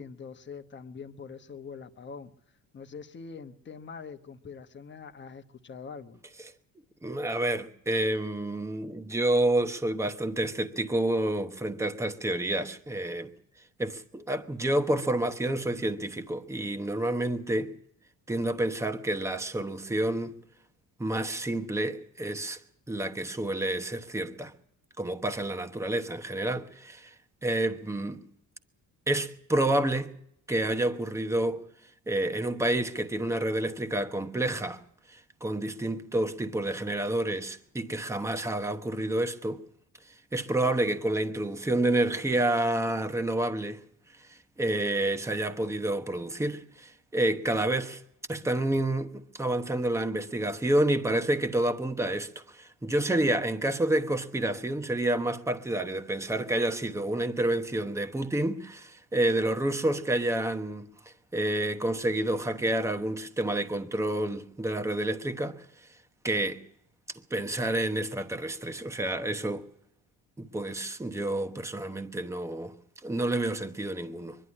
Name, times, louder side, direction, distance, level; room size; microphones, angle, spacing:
voice 1, 0.0-2.3 2.7-6.2, left 5 dB, 30° left, 1.1 m, -44 dB
voice 2, 7.0-13.3 13.8-17.7 18.3-20.3 21.0-22.6 22.9-24.5 25.0-27.1 27.4-28.2 29.1-30.1 30.5-31.6 32.1-34.8 35.1-39.6 40.3-43.8 44.3-48.0 48.3-65.6 66.2-66.6 67.3-69.7 70.4-72.8 73.0-74.4, right 1 dB, 10° right, 1.0 m, -29 dB
23.0 x 11.5 x 9.8 m
cardioid pair, 150°, 37 cm